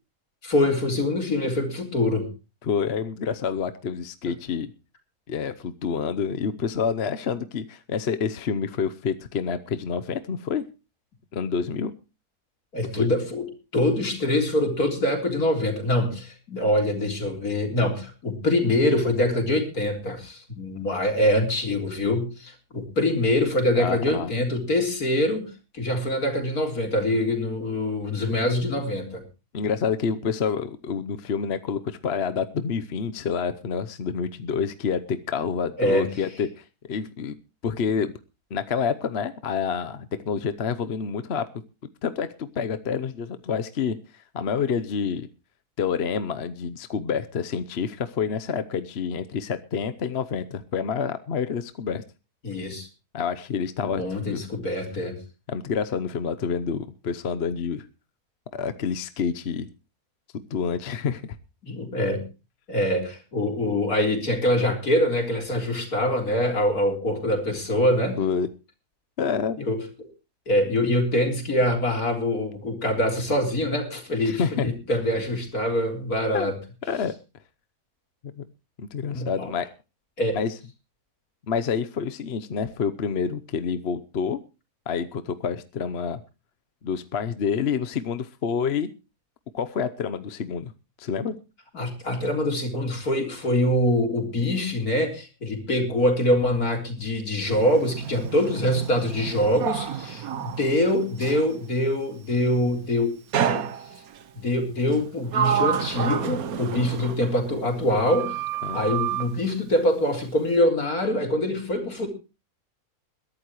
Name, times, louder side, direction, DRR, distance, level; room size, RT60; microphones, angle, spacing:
voice 1, 0.4-2.3 12.7-13.5 13.7-29.2 35.8-36.1 52.4-52.9 53.9-55.2 61.6-62.2 62.7-68.2 69.6-70.1 70.5-76.6 79.1-79.5 80.2-80.4 91.7-103.1 103.4-103.6 104.3-108.4 108.7-112.1, left 1 dB, 65° left, 2 dB, 4.1 m, -24 dB
voice 2, 2.6-4.7 5.3-10.6 11.3-11.9 12.9-13.1 23.8-24.3 29.5-37.4 37.6-38.1 38.5-41.4 42.0-45.3 45.8-52.0 53.1-54.0 54.3-54.4 55.5-57.9 58.5-59.7 60.5-61.4 68.2-68.5 69.2-69.6 74.3-74.7 76.3-76.5 76.9-77.1 78.2-78.4 78.8-79.7 80.3-80.5 81.5-84.4 84.9-86.2 86.8-88.9 89.5-90.7 91.0-91.3 108.6-108.8, left 6 dB, 50° left, 11 dB, 0.9 m, -28 dB
Sliding door, 97.5-101.5 103.3-104.2 104.9-107.8 108.0-109.3, right 8 dB, 70° right, 1.4 m, -29 dB
21.5 x 12.5 x 3.1 m, 0.30 s
omnidirectional pair, 1.6 m